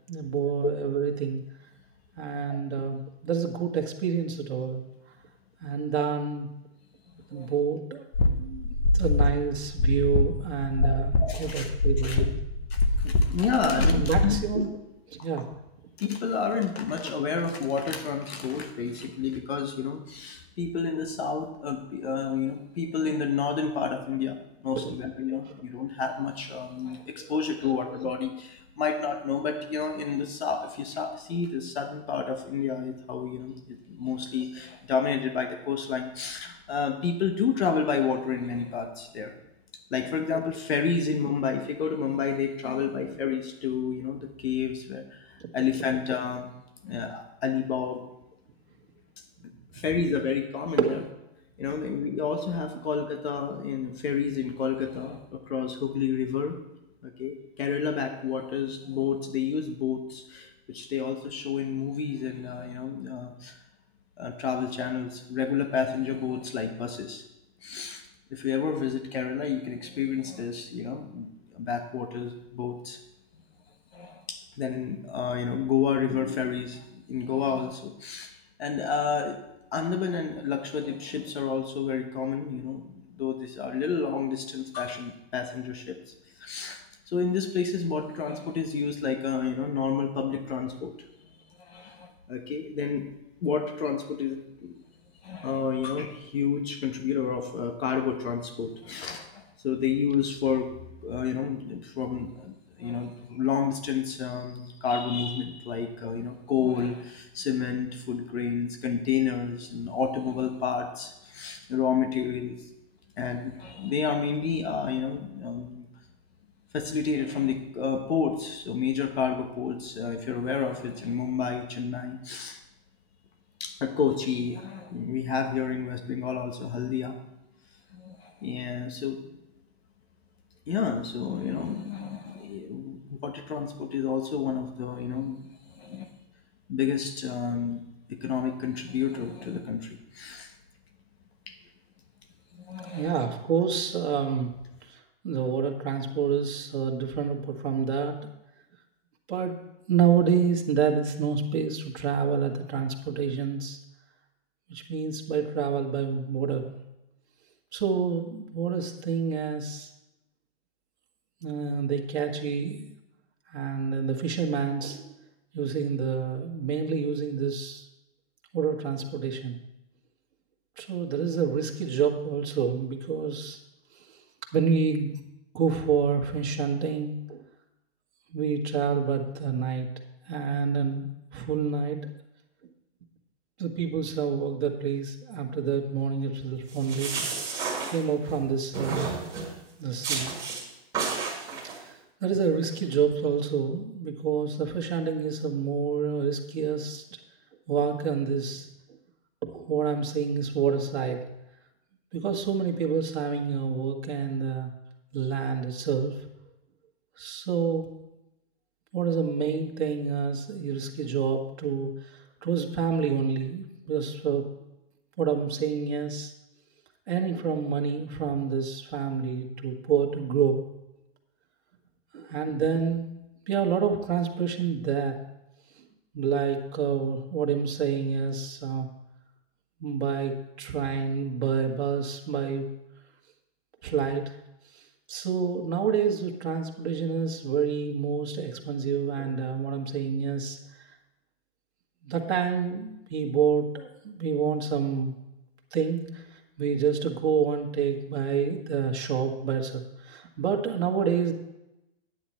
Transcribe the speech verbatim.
about everything, and uh, there's a good experience at all. And then boat, it's a nice view and uh, good experience. Yeah, Maximum, yeah. people aren't much aware of waterfront sports basically because you know people in the south, uh, p- uh, you know, people in the northern part of India, mostly when you know you don't have much um, exposure to water body, might not know. But you know, in the south, if you sou- see the southern part of India, is how you know it's mostly dominated by the coastline. Uh, people do travel by water in many parts there, like for example ferries in Mumbai. If you go to Mumbai, they travel by ferries to you know the caves where Elephanta, uh, Alibag. Ferries are very common here. You know, then we also have Kolkata in ferries in Kolkata across Hooghly River. Okay, Kerala backwaters boats, they use boats which they also show in movies and uh, you know uh, uh, travel channels, regular passenger boats like buses. If you ever visit Kerala, you can experience this, you know, backwaters boats. Then, uh, you know, Goa river ferries in Goa also. And uh, Andaman and Lakshadweep ships are also very common, you know, though these are little long distance passion, passenger ships. So in these places, water transport is used like a, you know, normal public transport. Okay, then water transport is uh, you know huge contributor of uh, cargo transport. So they use for uh, you know from you know long distance um, cargo movement like uh, you know coal, cement, food grains, containers, and automobile parts, raw materials, and they are mainly uh, you know um, facilitated from the uh, ports. So major cargo ports, uh, if you're aware of it, in Mumbai, Chennai, uh, Kochi. We have here in West Bengal also Haldia. Yeah, so yeah, so you know, water transport is also one of the you know biggest um, economic contributor to the country. Yeah, of course, um, the water transport is uh, different apart from that. But nowadays, there is no space to travel at the transportations, which means by travel by water. So, what is thing as uh, they catch it, and the fishermen's using the mainly using this water transportation. So there is a risky job also because when we go for fish hunting, we travel at the night and then full night. The people have worked that place. After that morning, it will only came out from this uh, the sea. That is a risky job also because the fish hunting is a more riskiest work on this. What I'm saying is water side because so many people are having a work and the land itself. So what is the main thing as a risky job to to his family only? Because uh, what I'm saying is earning from money from this family to poor to grow, and then we have a lot of transportation there. Like uh, what I'm saying is uh, by train, by bus, by flight. So nowadays the transportation is very most expensive, and uh, what I'm saying is the time we bought we want something, we just go and take by the shop by itself. But nowadays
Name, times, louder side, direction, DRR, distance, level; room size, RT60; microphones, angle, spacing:
voice 1, 0.1-1.4 2.2-4.8 5.6-6.5 7.3-8.0 8.4-8.7 8.9-12.3 13.6-14.7 15.2-15.5 24.7-24.9 45.4-45.5 50.8-50.9 102.2-102.4 142.9-144.5 144.8-148.2 149.3-149.6 149.9-153.8 154.7-156.8 157.7-159.9 161.4-162.9 163.5-165.1 165.5-167.8 168.5-169.6 170.8-173.6 174.1-174.2 174.5-175.2 175.5-177.4 178.3-179.9 180.3-181.1 181.3-182.0 183.6-187.5 187.9-189.1 189.8-190.4 191.8-197.0 197.7-198.7 199.5-201.2 202.1-204.7 205.1-206.2 207.2-207.9 208.9-214.4 215.2-216.3 217.1-220.6 222.1-223.2 223.5-225.2 226.1-228.9 229.8-232.7 233.8-234.4 234.7-234.8 235.1-240.6 242.0-245.1 245.7-251.3, right 6 dB, 75° right, 2 dB, 1.6 m, -28 dB
voice 2, 7.1-7.5 10.8-11.7 12.0-12.2 12.7-14.7 16.0-39.3 39.9-46.5 46.8-48.0 49.7-51.0 51.6-56.6 57.0-63.6 64.2-67.2 67.6-68.0 68.3-73.0 73.9-78.3 78.6-79.4 79.7-86.1 86.4-90.9 91.7-93.0 93.4-94.8 95.2-100.7 101.0-112.7 113.2-115.9 116.7-122.6 123.6-127.2 127.9-129.4 130.7-135.5 135.7-136.1 136.7-137.8 138.1-140.5 141.5-141.6 142.5-143.2, left 7 dB, 65° left, 6 dB, 1.2 m, -30 dB
sound 1, 8.1-14.5, left 2 dB, 30° left, 0.8 m, -24 dB
sound 2, 186.7-188.4 188.7-189.5 190.0-190.6 190.9-191.8, right 4 dB, 10° right, 1.7 m, -32 dB
10.5 x 9.0 x 4.3 m, 0.91 s
hypercardioid pair, 175°, 33 cm